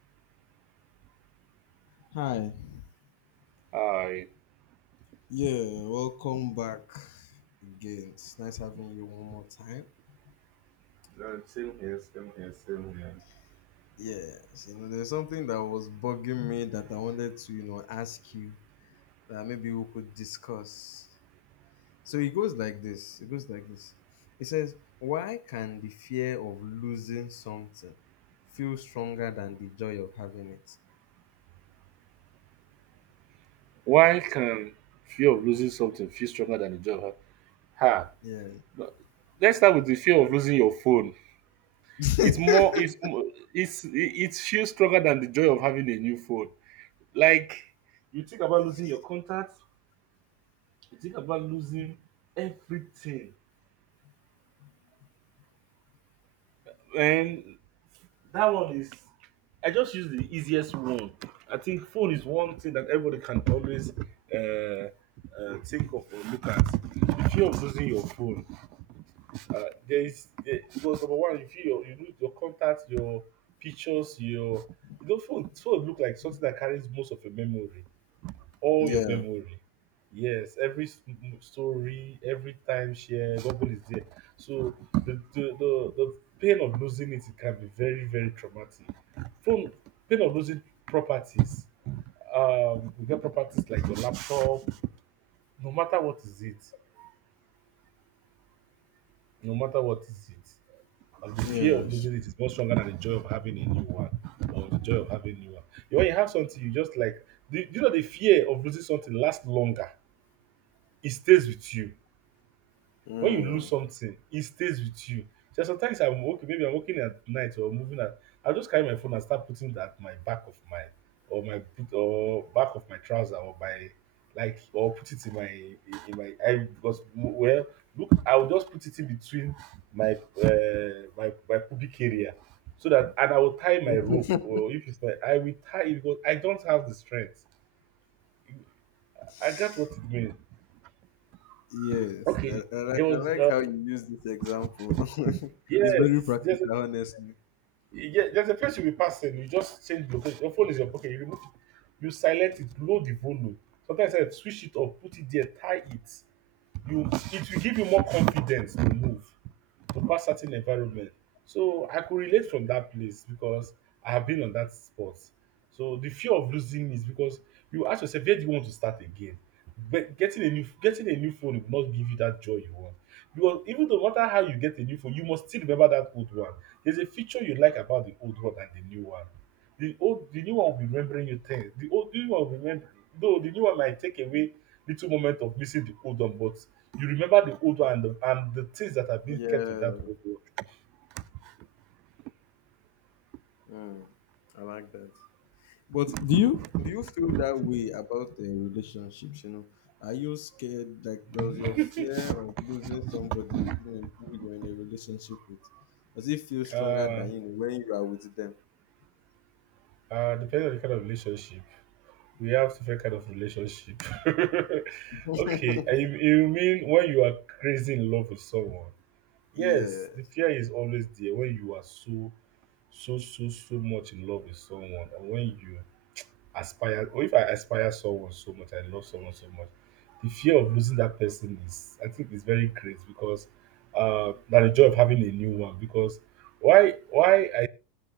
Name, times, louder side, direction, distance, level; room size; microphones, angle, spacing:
voice 1, 2.1-2.8 5.3-7.3 7.6-9.9 14.0-18.6 19.3-21.1 22.1-23.9 24.4-27.9 28.5-30.8 38.2-38.6 42.0-42.9 51.8-51.9 54.6-54.7 74.9-75.0 78.8-79.2 101.4-101.9 113.1-113.7 133.9-134.6 139.3-139.8 141.7-145.5 145.8-147.3 189.3-190.1 193.7-194.1 194.5-195.1 195.9-199.7 200.0-205.6 206.1-208.5 215.1-215.9 219.6-220.1, left 13 dB, 65° left, 0.8 m, -32 dB
voice 2, 3.7-4.3 11.2-13.2 33.9-34.7 35.1-37.1 37.8-38.1 38.8-38.9 39.4-41.1 42.2-46.9 47.1-47.7 48.1-49.5 51.0-52.0 52.4-53.3 56.9-57.6 58.3-58.9 59.6-64.9 65.3-68.7 69.0-69.1 69.3-70.1 70.5-73.2 73.6-74.6 75.0-77.7 78.2-78.3 78.6-79.4 80.1-84.0 84.5-88.7 89.2-89.7 90.1-90.6 90.9-94.8 95.6-96.5 97.0-97.1 99.4-100.0 101.2-107.2 107.5-109.9 111.0-111.9 113.2-115.2 115.6-118.1 118.4-120.4 120.7-120.9 121.3-123.9 124.4-127.7 128.0-132.3 132.8-137.3 138.5-138.6 139.2-140.3 141.8-141.9 142.3-142.6 142.9-143.5 144.4-145.4 145.7-146.1 146.4-146.7 147.9-151.5 152.0-153.6 153.9-156.0 156.8-159.2 159.9-161.1 161.5-163.7 164.0-164.7 165.0-165.1 165.8-167.4 167.7-169.4 169.8-176.5 176.9-179.2 179.8-182.9 183.1-184.5 184.9-186.5 186.9-190.4 196.1-196.4 197.3-197.4 201.4-202.4 202.8-203.8 204.4-204.5 206.7-207.3 210.1-211.6 212.4-218.9 219.6-219.9 220.4-222.3 222.9-225.8 226.5-229.7 230.2-231.7 232.0-233.4 233.9-236.1 236.6-237.7, right 17 dB, 45° right, 0.5 m, -27 dB
18.0 x 10.5 x 2.6 m
supercardioid pair, 165°, 0 cm